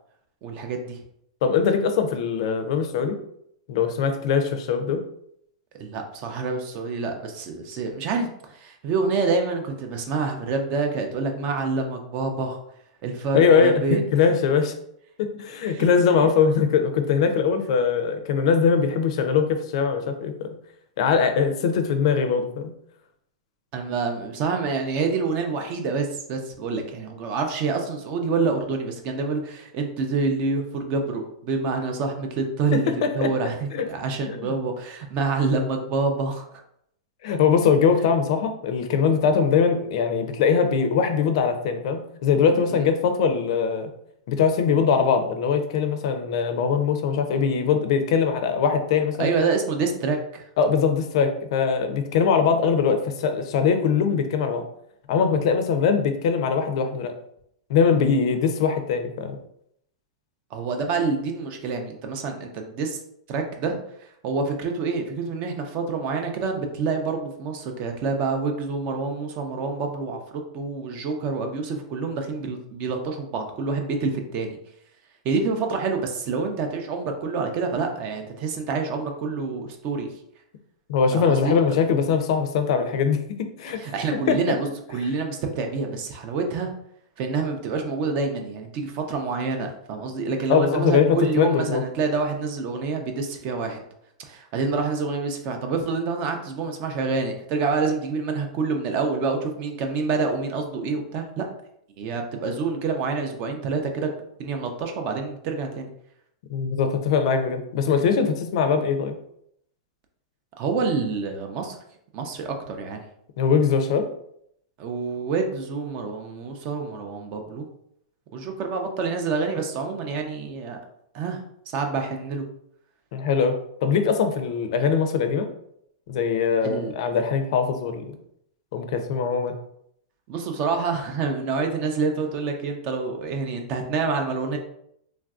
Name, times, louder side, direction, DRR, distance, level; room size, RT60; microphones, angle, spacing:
voice 1, 0.4-1.0 5.7-12.6 13.0-14.0 15.6-15.9 16.2-16.3 23.7-36.4 42.7-42.9 49.2-50.4 60.5-63.0 63.3-74.6 75.2-80.1 81.1-81.6 83.8-86.7 87.2-93.8 94.2-101.4 102.0-104.1 104.4-105.9 110.6-111.8 112.1-113.0 114.8-117.7 118.3-120.8 121.1-121.4 121.7-122.4 126.6-126.9 130.3-134.6, right 4 dB, 40° right, 4 dB, 0.4 m, -27 dB
voice 2, 1.4-3.2 3.7-5.0 13.3-14.7 15.2-20.5 21.0-22.7 32.7-33.4 33.7-33.9 34.3-34.5 37.2-43.9 44.3-49.3 50.6-54.7 55.1-57.1 57.7-59.4 80.9-83.9 84.3-84.6 90.5-91.8 106.5-109.1 113.4-114.1 123.1-125.5 126.1-128.1 128.7-129.5, left 6 dB, 60° left, 7 dB, 0.4 m, -22 dB
3.1 x 2.5 x 2.3 m, 0.72 s
hypercardioid pair, 140°, 3 cm